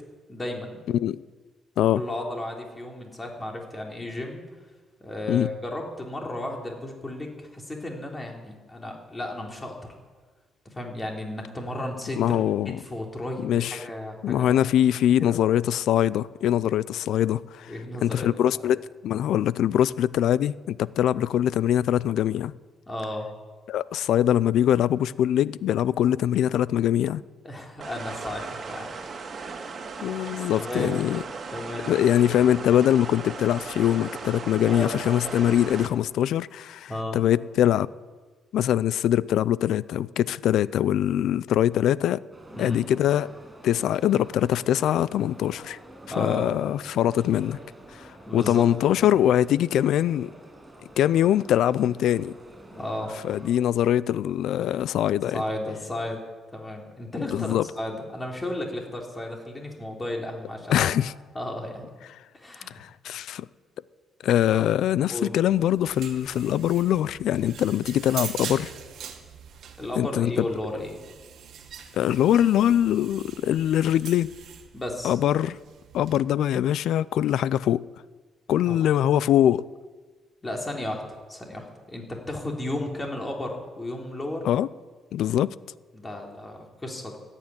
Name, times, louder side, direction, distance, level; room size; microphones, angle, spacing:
voice 1, 0.3-0.8 1.9-4.4 5.0-9.9 10.7-14.6 15.2-15.4 17.7-18.3 18.6-18.7 22.9-23.3 27.4-28.9 30.1-31.0 31.5-31.9 34.6-34.9 36.9-37.2 42.5-42.8 46.1-46.5 48.3-48.7 52.7-53.1 55.3-56.2 56.5-60.9 61.3-61.9 62.3-62.8 64.5-64.6 65.1-65.3 69.8-71.0 74.7-75.2 78.6-78.9 80.4-84.5 85.9-87.2, left 1 dB, 20° left, 3.4 m, -34 dB
voice 2, 12.2-12.8 13.4-13.9 14.2-17.7 18.0-22.5 23.7-27.2 30.0-31.2 31.9-37.9 38.5-42.2 42.6-43.3 43.6-45.8 46.2-47.6 48.0-50.3 51.0-52.3 53.2-55.4 57.2-57.6 60.7-61.1 62.7-63.5 64.2-68.7 70.0-70.5 71.9-74.3 75.0-75.6 75.9-77.8 78.5-79.6 84.4-84.7 85.1-85.5, left 11 dB, 80° left, 0.4 m, -23 dB
sound 1, 27.8-35.9, right 4 dB, 45° right, 2.0 m, -37 dB
sound 2, 42.3-53.5, right 1 dB, 20° right, 6.3 m, -47 dB
sound 3, 65.5-76.2, right 8 dB, 70° right, 1.7 m, -42 dB
14.0 x 9.1 x 9.6 m
cardioid pair, 90°, 0 cm